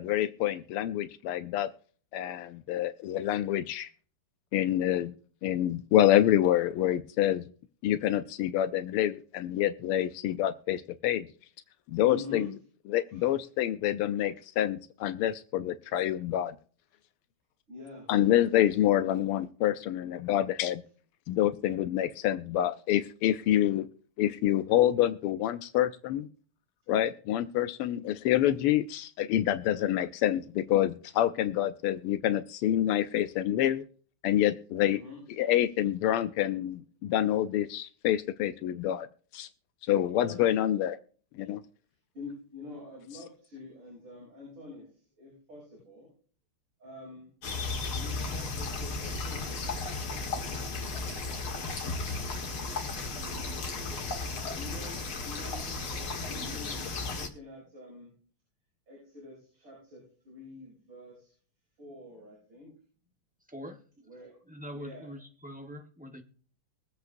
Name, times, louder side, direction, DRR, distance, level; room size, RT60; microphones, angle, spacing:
voice 1, 0.0-1.7 2.1-3.9 4.5-5.1 5.4-7.5 7.8-11.3 11.9-12.5 12.9-16.5 18.1-20.8 21.3-23.9 24.2-26.3 26.9-33.8 34.2-35.0 35.4-39.1 39.3-39.5 39.9-41.0 41.4-41.6, left 12 dB, 85° left, 11 dB, 1.6 m, -27 dB
voice 2, 11.9-12.5 13.1-13.3 17.7-18.1 34.8-35.2 40.2-40.7 42.1-46.1 46.8-47.3 47.9-50.3 54.5-58.1 58.9-61.3 61.8-62.7 64.0-64.4 64.7-65.1, left 3 dB, 90° right, -5 dB, 8.3 m, -46 dB
sound 1, 47.4-57.3, left 3 dB, 70° left, 2.6 m, -35 dB
voice 3, 63.5-63.8 64.5-66.2, equal, 5° right, 3 dB, 0.7 m, -44 dB
22.5 x 8.1 x 2.6 m, 0.43 s
omnidirectional pair, 2.4 m